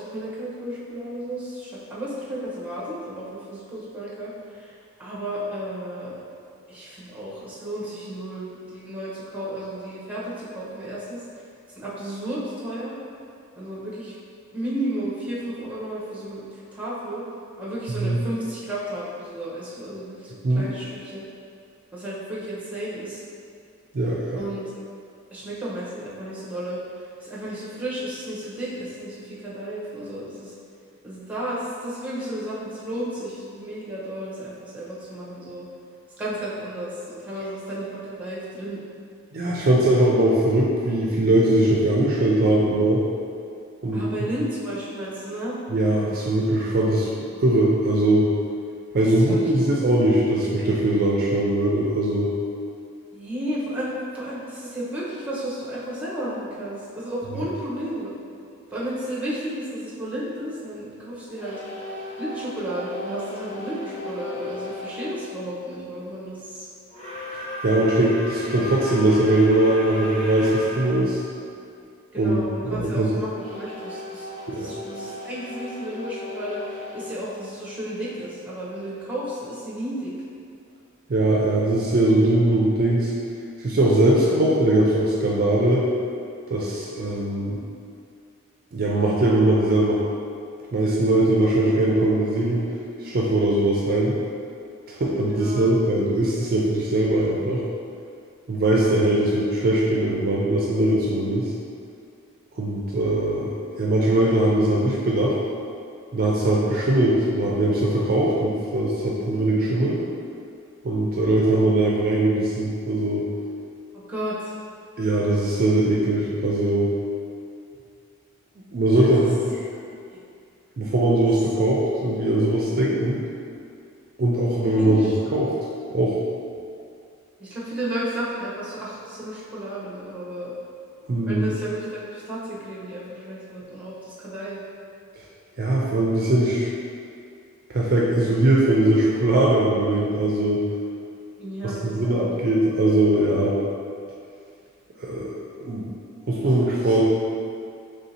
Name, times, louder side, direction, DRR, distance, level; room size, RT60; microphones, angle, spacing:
voice 1, 0.0-6.2 6.7-11.2 11.7-13.0 13.6-14.1 14.5-17.3 17.6-21.2 21.9-23.2 24.4-24.7 25.3-30.5 31.0-35.7 36.2-38.8 43.9-45.6 49.0-49.7 53.1-58.1 58.7-61.6 62.2-66.7 72.1-74.3 74.5-80.1 84.1-84.4 95.3-95.7 114.1-114.6 118.9-119.3 120.1-120.2 124.6-125.4 127.4-130.5 131.2-134.6 141.4-142.4 146.8-147.0, right 1 dB, 5° right, -8 dB, 0.8 m, -33 dB
voice 2, 23.9-24.4 39.3-43.0 43.8-44.3 45.7-47.1 47.4-48.3 48.9-52.3 57.3-57.4 67.6-71.2 72.2-73.1 74.5-74.7 81.1-83.1 83.6-85.9 86.5-87.6 88.7-90.0 90.7-92.6 93.0-94.2 94.9-97.6 98.5-101.5 102.6-103.5 103.8-105.4 106.1-110.0 110.8-113.3 115.0-116.9 118.7-119.5 120.8-123.2 124.2-125.0 125.3-125.5 125.9-126.2 131.1-131.5 135.6-136.7 137.7-140.7 141.6-143.5 145.0-145.9 146.3-147.0, right 1 dB, 45° right, -4 dB, 0.4 m, -21 dB
sound 1, 61.3-65.2 66.9-71.0 73.3-78.2, left 1 dB, 30° left, 0.8 m, -36 dB
3.2 x 2.7 x 4.1 m, 2.4 s
head